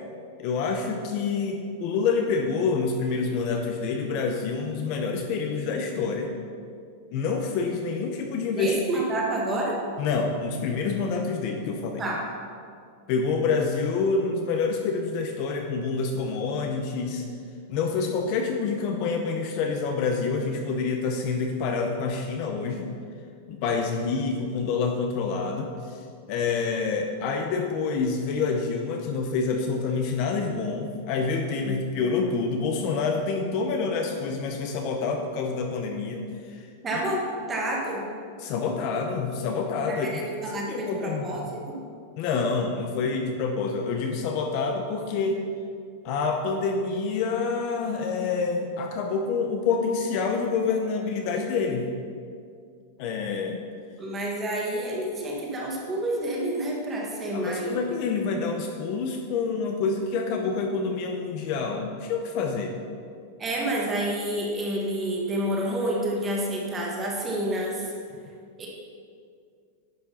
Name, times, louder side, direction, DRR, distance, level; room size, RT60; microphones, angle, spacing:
voice 1, 0.4-6.3 7.1-9.0 10.0-12.0 13.1-17.2 17.7-22.9 23.5-36.6 38.4-40.1 40.5-41.4 42.2-45.4 46.0-51.9 53.0-53.6 57.3-62.8, left 4 dB, 35° left, 3 dB, 0.7 m, -27 dB
voice 2, 8.6-9.8 12.0-12.2 31.6-31.8 36.8-37.2 37.5-38.1 39.9-41.8 54.0-57.8 63.4-67.9 68.6-68.7, right 1 dB, 15° right, -2 dB, 1.4 m, -29 dB
10.5 x 6.3 x 5.7 m, 2.2 s
supercardioid pair, 180°, 0 cm